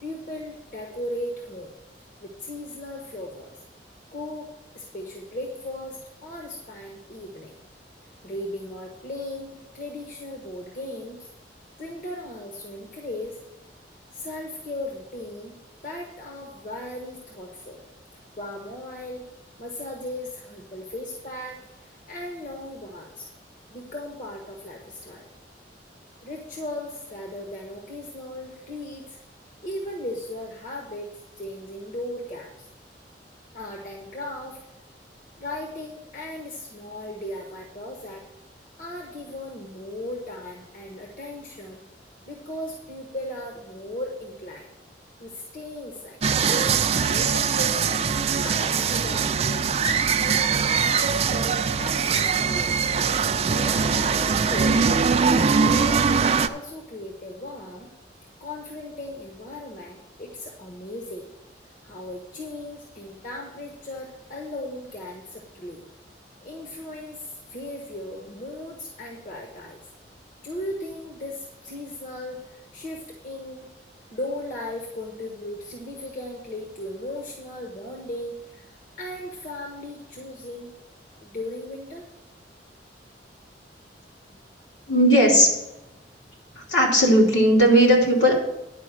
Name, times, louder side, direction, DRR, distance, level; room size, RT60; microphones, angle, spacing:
voice 1, 0.0-1.7 2.2-3.5 4.1-7.6 8.2-11.3 11.8-13.3 14.1-15.6 15.8-17.8 18.4-19.3 19.6-23.3 23.7-25.3 26.2-29.2 29.6-31.1 31.4-32.7 33.5-34.6 35.4-38.3 38.8-41.8 42.3-44.7 45.2-46.2 46.6-47.9 48.4-49.7 50.2-52.8 53.5-54.8 55.3-57.9 58.4-61.3 61.8-65.8 66.4-69.8 70.4-73.6 74.1-80.7 81.2-82.1, left 1 dB, 50° left, 0 dB, 1.3 m, -37 dB
sound 1, 46.2-56.5, right 6 dB, 35° right, 0.4 m, -22 dB
voice 2, 84.9-85.5 86.5-88.3, equal, 75° left, -2 dB, 2.9 m, -17 dB
10.5 x 5.0 x 7.6 m, 0.93 s
head